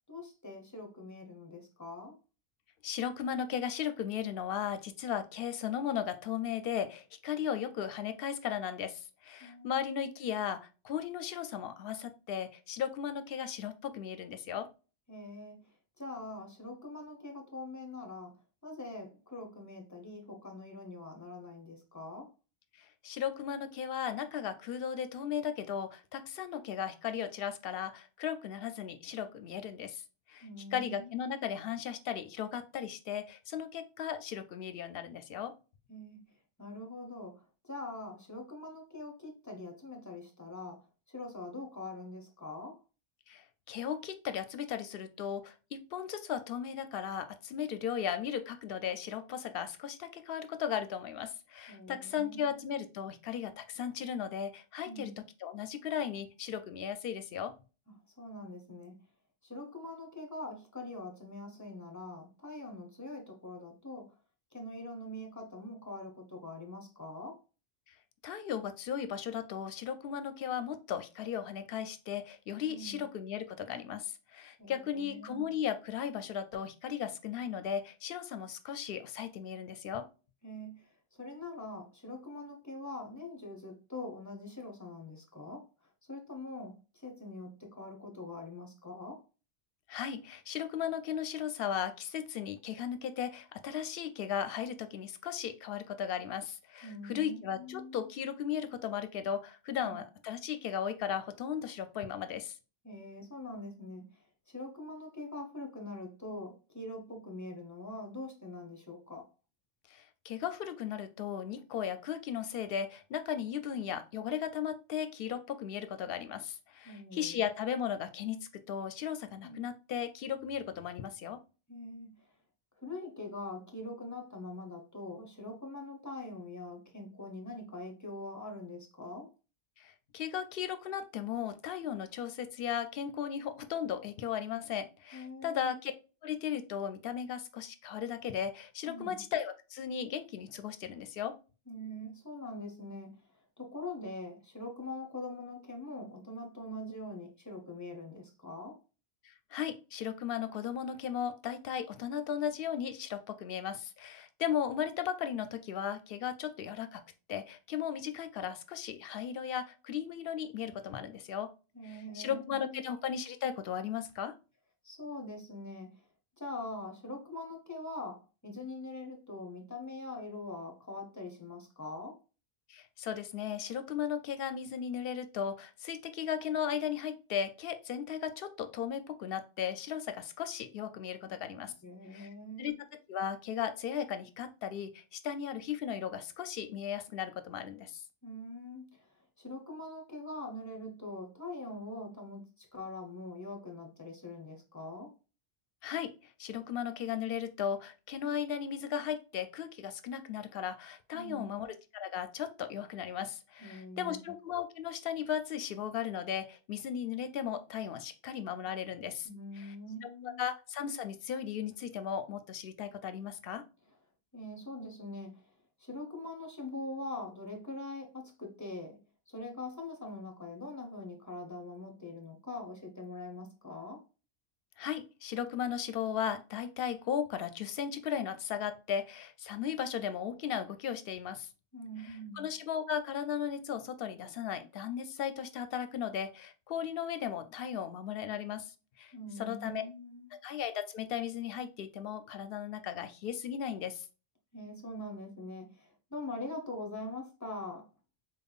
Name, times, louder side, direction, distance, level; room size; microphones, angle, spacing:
voice 1, 0.1-2.2 9.4-10.0 15.1-15.6 16.0-18.3 18.6-22.3 30.4-31.3 35.9-36.2 36.6-42.8 51.7-52.5 54.8-55.2 58.2-59.0 59.4-64.1 64.5-67.4 72.6-73.0 74.6-75.5 80.4-85.7 86.0-89.2 96.8-98.1 99.8-100.0 102.8-109.3 116.8-117.4 119.4-119.6 121.7-122.3 122.8-129.3 135.1-135.8 138.9-139.2 141.7-143.2 143.6-148.8 161.7-162.9 164.8-166.0 166.4-172.2 181.2-181.3 181.8-182.8 188.2-195.1 201.1-201.6 203.6-204.3 209.2-210.5 214.3-215.5 215.8-219.0 219.3-224.0 231.7-232.5 239.1-240.3 244.5-247.9, left 2 dB, 20° left, 0.7 m, -43 dB
voice 2, 2.8-14.7 22.8-30.0 30.3-35.5 43.3-57.5 67.9-68.0 68.2-80.0 89.9-102.6 109.9-121.4 129.8-135.9 136.2-141.3 149.2-157.0 157.3-161.5 161.8-164.4 172.7-181.7 182.1-182.3 182.6-182.7 183.1-188.0 195.8-196.1 196.4-209.3 209.6-209.7 210.0-213.6 224.8-231.5 232.0-239.8 240.4-244.1, left 9 dB, 65° left, 0.7 m, -36 dB
5.2 x 2.2 x 2.4 m
omnidirectional pair, 1.1 m